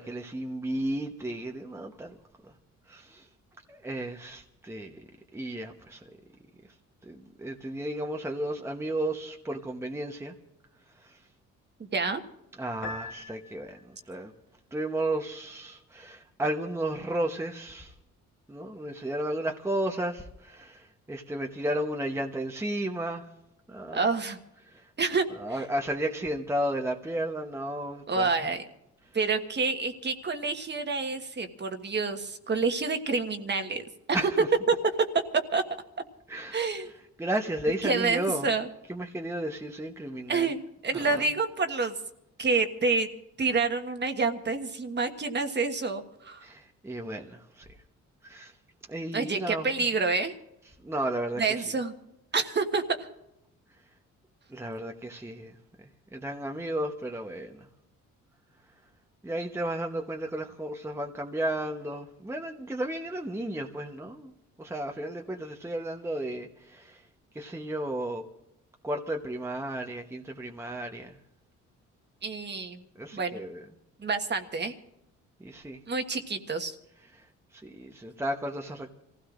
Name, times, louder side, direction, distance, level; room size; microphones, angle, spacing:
voice 1, 0.0-2.2 2.4-2.5 2.9-3.3 3.7-5.0 5.3-6.2 7.0-10.3 11.0-11.2 12.6-14.3 14.7-17.9 18.5-23.2 23.7-24.0 24.6-24.9 25.4-28.3 34.1-34.4 36.3-36.6 37.2-38.5 38.9-40.5 40.9-41.2 46.4-47.7 48.2-48.5 48.9-49.7 50.8-51.6 54.5-57.7 59.2-64.3 64.6-67.0 67.3-68.3 68.8-71.2 73.0-73.6 75.4-75.8 77.1-77.3 77.5-78.9, right 1 dB, 10° right, 1.0 m, -33 dB
Piano, 12.8-14.1, left 4 dB, 85° left, 1.8 m, -42 dB
voice 2, 23.9-24.4 25.0-25.3 28.1-28.6 29.1-33.8 34.7-34.8 35.3-35.6 36.5-36.9 37.8-38.7 40.3-42.0 42.4-43.1 43.4-46.5 49.1-50.3 51.4-51.9 52.3-53.1 72.2-72.8 73.1-73.4 74.0-74.7 75.9-76.7, right 4 dB, 35° right, 1.4 m, -28 dB
27.0 x 16.0 x 2.6 m
cardioid pair, 90°, 30 cm